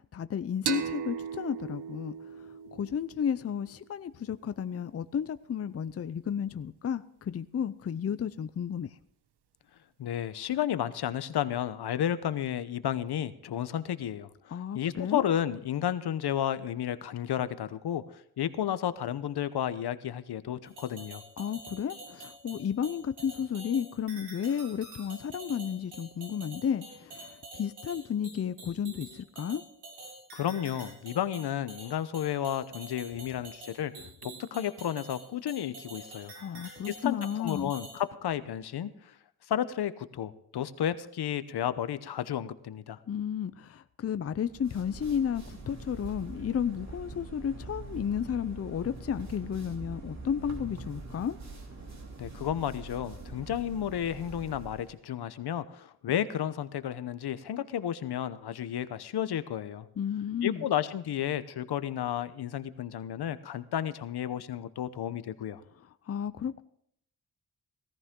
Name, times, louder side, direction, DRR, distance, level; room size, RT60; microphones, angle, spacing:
voice 1, 0.1-2.1 2.7-8.9 14.5-15.2 21.4-29.6 36.3-37.7 43.1-51.4 60.0-60.6 66.1-66.6, left 8 dB, 35° left, 14 dB, 0.5 m, -33 dB
sound 1, 0.7-4.0, right 7 dB, 75° right, 1.2 m, -37 dB
voice 2, 10.0-21.2 30.3-33.9 34.2-36.3 36.9-39.1 39.5-43.0 52.2-59.9 60.4-65.6, left 10 dB, 75° left, 13 dB, 0.9 m, -32 dB
sound 2, 20.7-38.0, right 2 dB, 90° right, 6.8 m, -47 dB
sound 3, 44.4-55.0, right 3 dB, 40° right, 3.0 m, -44 dB
17.5 x 14.0 x 3.8 m, 0.71 s
cardioid pair, 75°, 40 cm